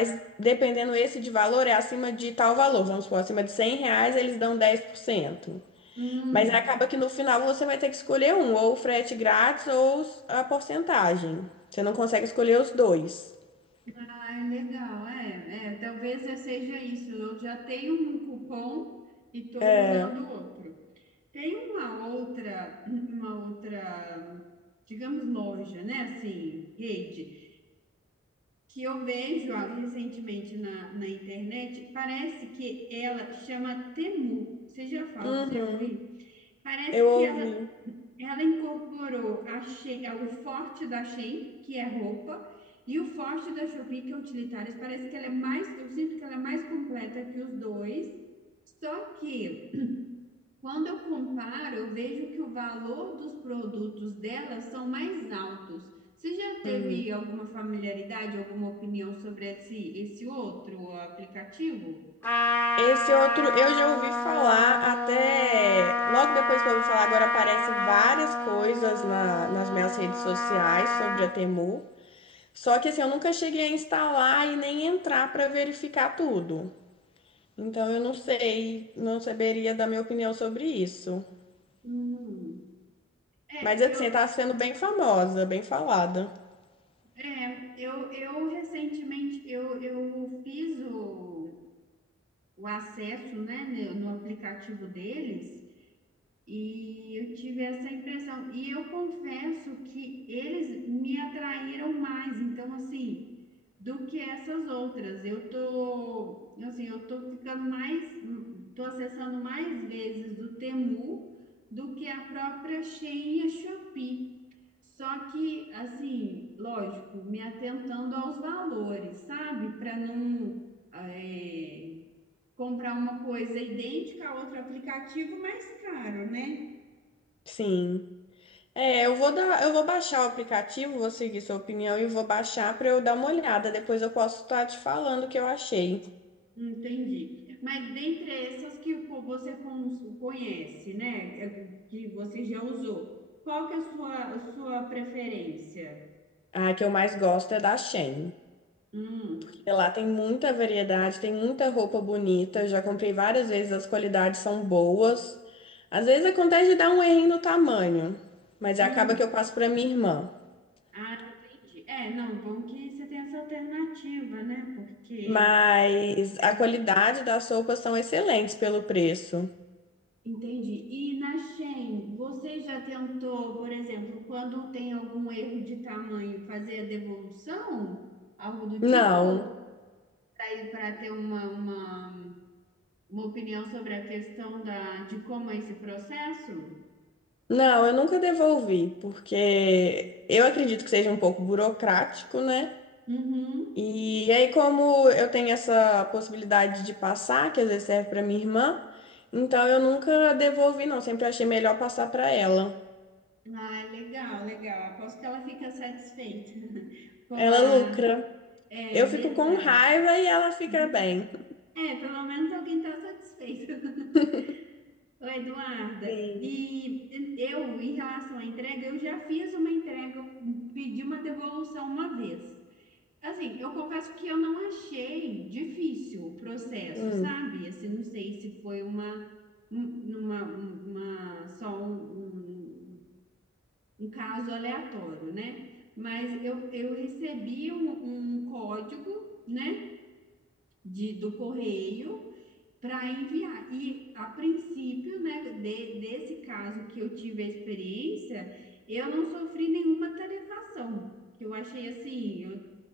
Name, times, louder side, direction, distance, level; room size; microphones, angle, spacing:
voice 1, 0.0-5.6 6.3-13.2 19.6-20.1 35.2-35.9 36.9-37.7 56.6-57.0 62.8-71.8 72.6-76.7 77.6-81.3 83.6-86.3 127.5-128.0 128.8-136.0 146.5-148.3 149.7-155.3 155.6-158.2 158.6-160.3 165.3-169.5 178.8-179.4 187.5-192.7 193.8-198.8 199.3-202.7 207.4-208.2 208.9-211.4 214.1-214.6 216.1-216.5 226.9-227.3, left 4 dB, 25° left, 0.3 m, -25 dB
voice 2, 6.0-6.6 13.9-18.9 19.3-20.8 21.3-24.4 24.9-27.5 28.7-37.5 37.8-48.2 48.8-50.0 50.6-55.9 56.2-62.0 81.8-82.6 83.5-84.1 87.2-91.6 92.6-95.5 96.5-103.3 103.8-111.2 111.7-114.2 115.0-120.6 120.9-122.1 122.6-126.6 136.6-143.1 143.5-146.1 148.9-149.5 158.8-159.2 160.9-165.5 166.4-166.8 170.2-178.1 178.4-179.5 180.4-182.4 183.1-186.8 193.1-193.7 203.4-208.0 208.7-209.8 210.7-211.0 211.7-214.6 215.2-222.5 223.2-229.2 229.7-233.1 234.0-235.6 236.0-239.9 240.8-242.2 242.8-251.1 251.4-252.6, right 1 dB, 40° right, 2.0 m, -35 dB
Trumpet, 62.2-71.3, left 3 dB, 10° left, 2.1 m, -28 dB
21.0 x 18.0 x 2.4 m
head